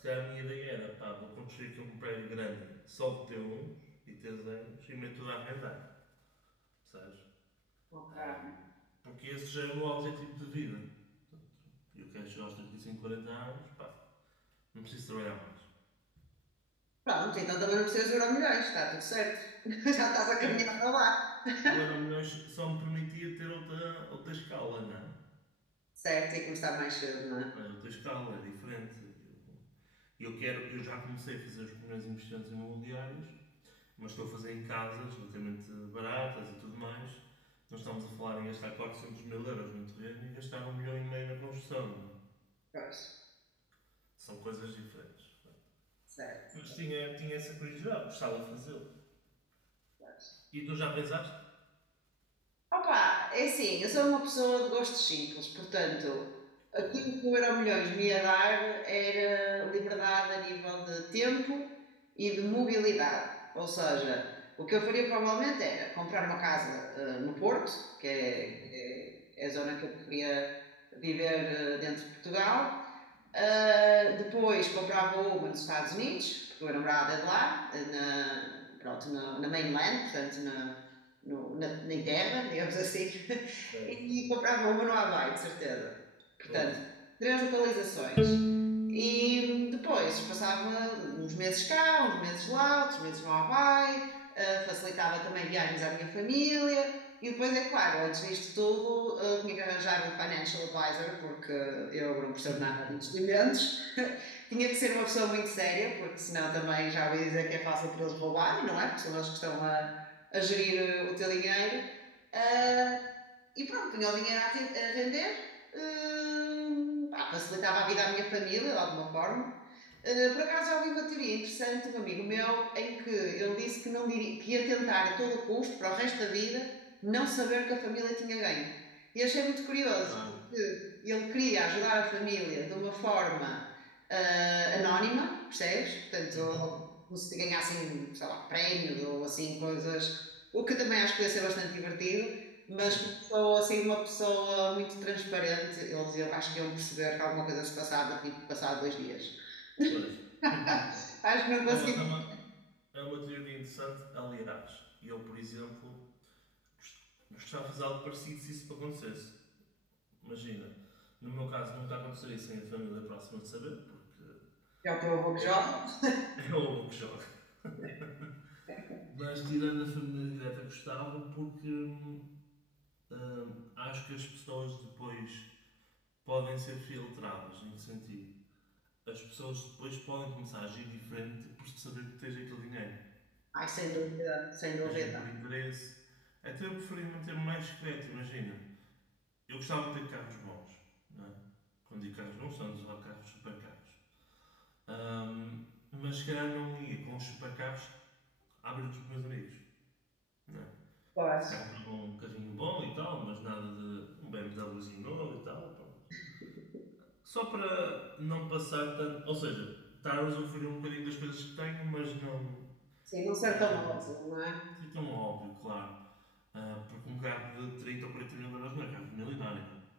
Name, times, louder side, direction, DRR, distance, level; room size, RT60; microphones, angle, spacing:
voice 1, 0.0-3.7 4.1-5.8 6.9-7.2 8.1-8.7 9.0-10.8 11.3-11.4 11.9-13.9 14.7-15.5 20.4-20.6 21.7-25.1 27.5-29.6 29.9-33.3 33.6-37.2 37.7-42.1 44.2-45.5 46.5-48.8 50.5-51.3 56.8-57.0 68.4-68.7 73.2-73.4 83.7-84.2 86.5-86.7 102.5-103.1 112.6-112.7 119.9-120.0 130.0-130.3 136.3-136.6 142.8-143.0 149.9-150.1 150.5-150.6 151.7-152.3 152.9-156.0 156.2-156.3 156.8-156.9 157.3-159.3 160.2-164.4 165.4-165.5 166.4-172.2 173.1-175.4 176.3-178.3 179.1-182.9 183.9-184.0 184.8-185.9 186.4-188.6 189.5-190.8 191.1-191.4 191.9-193.9 194.4-195.6 195.9-197.9 198.6-199.6 200.5-200.7 201.5-206.0 207.2-212.7 213.5-214.0 214.8-215.9 216.2-219.8, right 1 dB, 85° right, -1 dB, 1.8 m, -42 dB
voice 2, 7.9-8.5 17.1-21.8 26.0-27.5 42.7-43.1 46.2-46.4 50.0-50.3 52.7-56.2 56.7-61.6 62.2-63.2 63.5-64.2 64.6-70.4 70.9-72.7 73.3-80.7 81.2-85.9 86.4-86.7 87.2-88.4 88.9-96.9 97.2-109.9 110.3-111.8 112.3-113.0 113.6-115.4 115.7-119.5 119.7-126.7 127.0-128.7 129.1-130.1 130.5-130.8 131.0-133.6 134.1-136.8 137.1-140.2 140.5-142.3 142.7-150.0 150.4-152.1 164.8-166.2 167.8-167.9 168.7-168.8 183.5-185.3 201.2-201.6 206.1-206.5 213.1-214.6, right 2 dB, 45° right, -1 dB, 1.5 m, -32 dB
Bowed string instrument, 88.2-91.4, equal, ahead, 0.6 m, -34 dB
13.0 x 6.0 x 3.1 m, 1.0 s
head